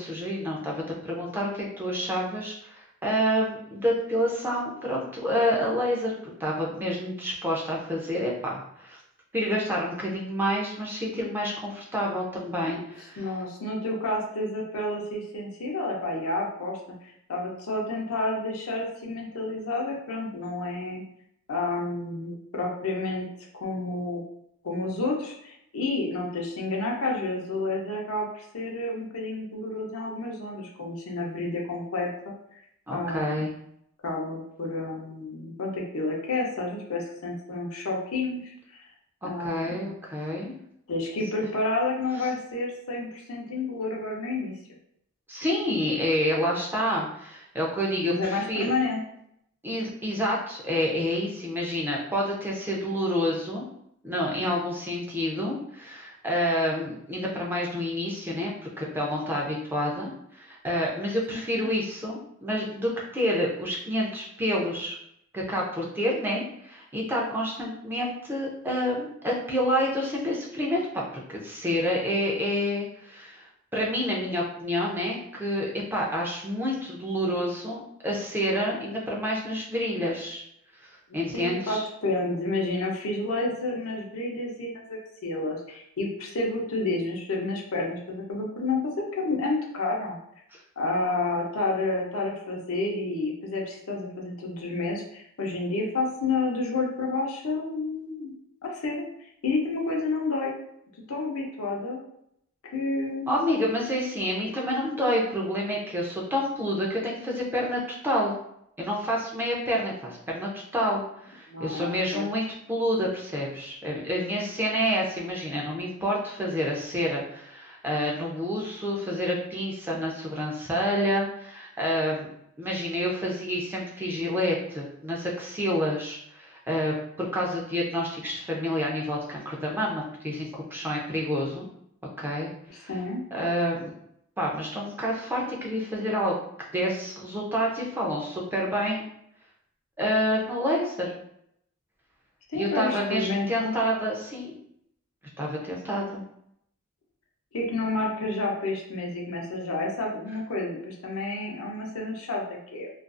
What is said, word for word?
sugerir, não, estava-te a perguntar o que é que tu achavas ah, da depilação, pronto, a, a laser, porque estava mesmo disposta a fazer, epá, prefiro gastar um bocadinho mais, mas sentir-me mais confortável também. Se não, se no teu caso tens a pele assim sensível, é pá, já, aposta. Estava-te só a tentar deixar assim mentalizada que pronto, não é ahm, propriamente como, como os outros. E não tens de te enganar que às vezes o laser acaba por ser eh, um bocadinho doloroso em algumas zonas, como se na virilha completa. Ok, ahm, Acaba por. ahm, pronto, aquilo aquece, às vezes parece que sentes ali uns choquinhos. ok, ok. Tens que ir preparada que não vai ser cem por cento indolor agora no início, Sim, é, lá está. É o que eu digo, eu mas é mais prefiro. permanente. Ex- Exato, é, é isso, imagina, pode até ser doloroso, não, em algum sentido, ahm, ainda para mais no início, né? Porque a pele não está habituada. Ah, mas eu prefiro isso, mas do que ter os quinhentos pelos que acabo por ter, né? E estar constantemente ah, a depilar e dou sempre esse sofrimento, pá, porque cera é, é, para mim, na minha opinião, né? Que, epá, acho muito doloroso a cera, ainda para mais nas virilhas, Sim, pá, entendes? depende. Imagina, eu fiz laser nas virilhas e nas axilas e percebo o que tu dizes, mas percebo nas pernas, depois acabei por não fazer porque é mu- é muito caro. A estar a, estar a fazer e depois é preciso estás a fazer todos os meses. Hoje em dia faço na, do joelho para baixo hum, a cera. E digo-te uma coisa, não dói. Estou tão habituada que Oh, amiga, mas é assim, a mim também não me dói. O problema é que eu sou tão peluda que eu tenho que fazer perna total. Eu não faço meia perna, eu faço perna total. Eu sou ah, mesmo ok. muito peluda, percebes? A, a minha cena é essa, imagina, não me importo fazer a cera ah, no buço, fazer a pinça na sobrancelha. ah, Imagina, eu fazia e sempre fiz gilete nas axilas. ah, por causa de diagnósticos de família a nível de cancro da mama, porque dizem que o puxão é perigoso, ok? Sim. Ah, Pá, mas estou um bocado farta e queria fazer algo que desse resultados e falam super bem, ah, no laser. E eu Sim, vai estava mesmo experimentar. O tentada, sim, eu estava tentada. que é que não marca já para este mês e começa já? E sabe uma coisa, depois também há uma cena chata que é.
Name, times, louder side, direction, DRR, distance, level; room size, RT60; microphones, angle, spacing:
voice 1, 0.0-9.0 9.3-13.3 32.9-33.5 39.2-40.5 45.3-48.7 49.6-53.7 54.0-65.0 65.3-71.0 71.3-80.4 80.8-81.8 103.3-108.3 108.8-122.3 122.6-131.7 132.2-133.0 133.3-133.9 134.4-136.4 136.7-139.0 140.0-141.1 142.5-144.5 145.4-146.2, equal, 10° right, -3 dB, 0.4 m, -28 dB
voice 2, 13.2-21.0 21.5-23.3 23.6-24.2 24.6-32.3 32.9-33.5 34.0-38.5 39.2-39.9 40.9-44.5 48.0-49.0 61.3-61.7 81.3-90.2 90.8-98.3 98.6-99.0 99.4-100.6 101.1-102.0 102.7-103.3 111.5-112.3 132.9-133.2 142.5-143.8 147.5-152.9, left 2 dB, 85° left, -1 dB, 0.6 m, -30 dB
2.4 x 2.3 x 2.4 m, 0.74 s
head